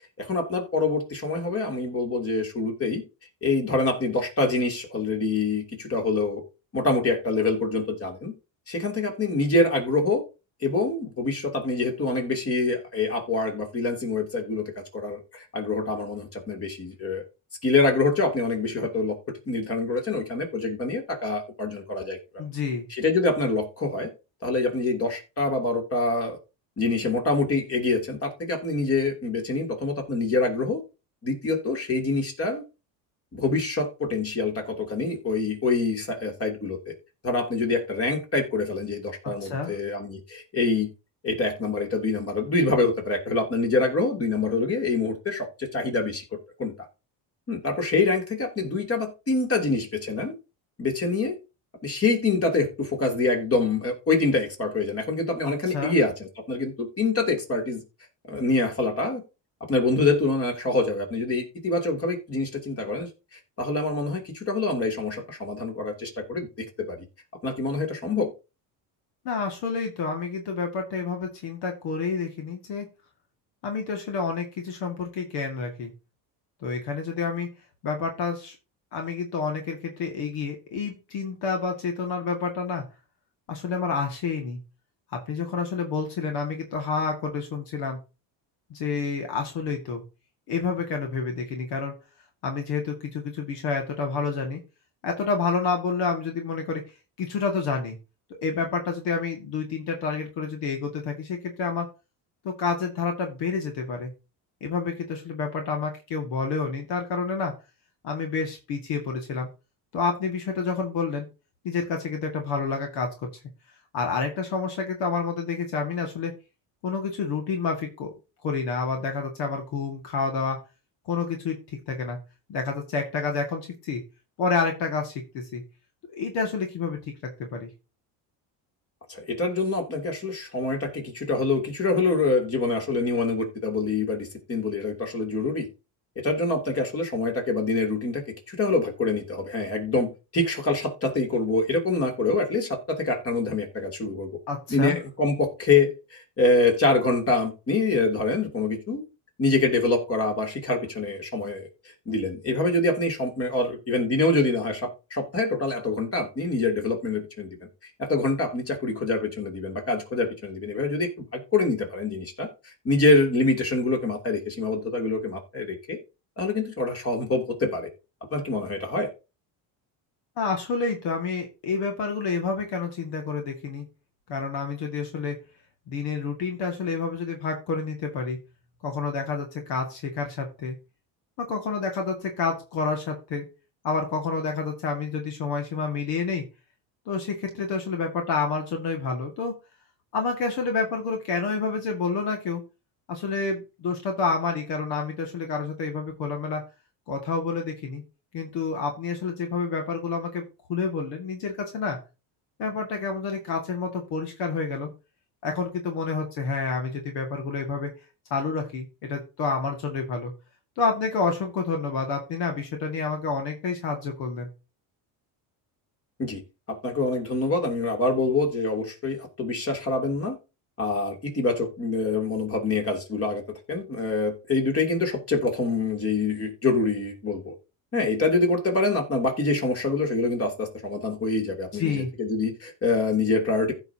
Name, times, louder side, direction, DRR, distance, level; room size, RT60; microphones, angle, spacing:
voice 1, 0.2-3.0 3.4-6.4 6.7-8.3 8.7-10.2 10.6-17.2 17.6-19.2 19.5-22.4 22.9-24.1 24.4-26.4 26.8-30.8 31.2-32.6 33.3-36.9 37.2-40.9 41.2-46.2 46.6-46.7 47.5-50.3 50.8-51.4 51.8-57.8 58.3-59.2 59.6-67.0 67.4-68.3 129.1-135.7 136.2-144.3 144.7-149.0 149.4-151.7 152.1-157.5 158.0-162.5 162.8-166.0 166.4-167.9 168.3-169.1 216.2-216.4 216.7-220.4 220.8-223.4 223.7-227.5 227.9-233.7, left 3 dB, 30° left, 3 dB, 3.0 m, -25 dB
voice 2, 22.4-22.9 39.2-39.7 55.4-56.0 69.3-72.9 73.6-75.9 76.6-77.5 77.8-78.6 78.9-82.9 83.5-84.6 85.1-88.0 88.7-90.0 90.5-91.9 92.4-94.6 95.0-96.8 97.2-98.0 98.4-101.9 102.4-104.1 104.6-107.5 108.0-109.5 109.9-111.3 111.6-113.3 113.9-116.3 116.8-118.1 118.4-120.6 121.1-121.6 121.9-122.2 122.5-124.0 124.4-125.6 126.1-127.7 144.5-145.0 170.4-173.9 174.3-175.4 175.9-178.4 178.8-180.8 181.4-183.5 183.8-186.5 187.1-189.5 190.1-192.6 193.1-196.6 197.1-198.0 198.3-200.4 200.7-202.0 202.6-204.9 205.4-207.9 208.3-210.3 210.8-214.5 231.7-232.1, left 5 dB, 70° left, 3 dB, 2.0 m, -29 dB
15.0 x 5.4 x 2.8 m, 0.29 s
cardioid pair, 120°, 44 cm